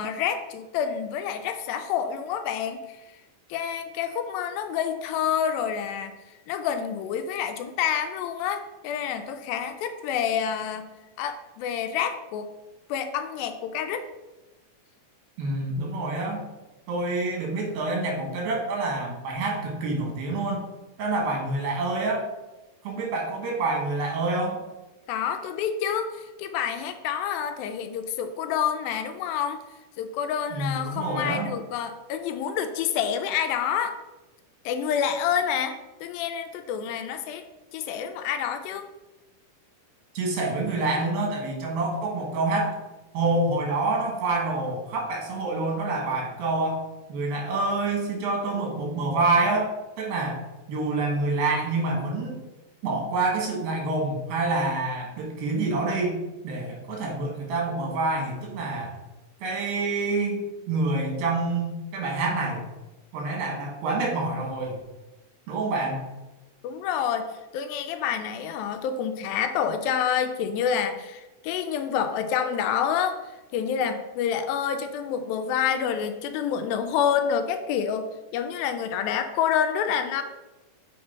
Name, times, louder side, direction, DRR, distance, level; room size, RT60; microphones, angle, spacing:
voice 1, 0.0-3.0 3.5-6.1 6.5-12.5 12.9-14.1 25.1-29.6 30.0-34.0 34.7-37.5 37.7-38.8 66.6-78.1 78.3-80.2, left 8 dB, 85° left, 8 dB, 2.3 m, -28 dB
voice 2, 15.4-16.4 16.9-20.6 21.0-22.3 22.8-24.6 30.5-31.5 40.2-42.8 43.1-46.8 47.1-50.4 50.7-52.4 52.8-56.2 56.4-58.9 59.4-62.6 63.1-64.8 65.5-66.0, right 2 dB, 80° right, 0 dB, 3.5 m, -27 dB
7.8 x 3.6 x 5.4 m, 1.1 s
omnidirectional pair, 4.3 m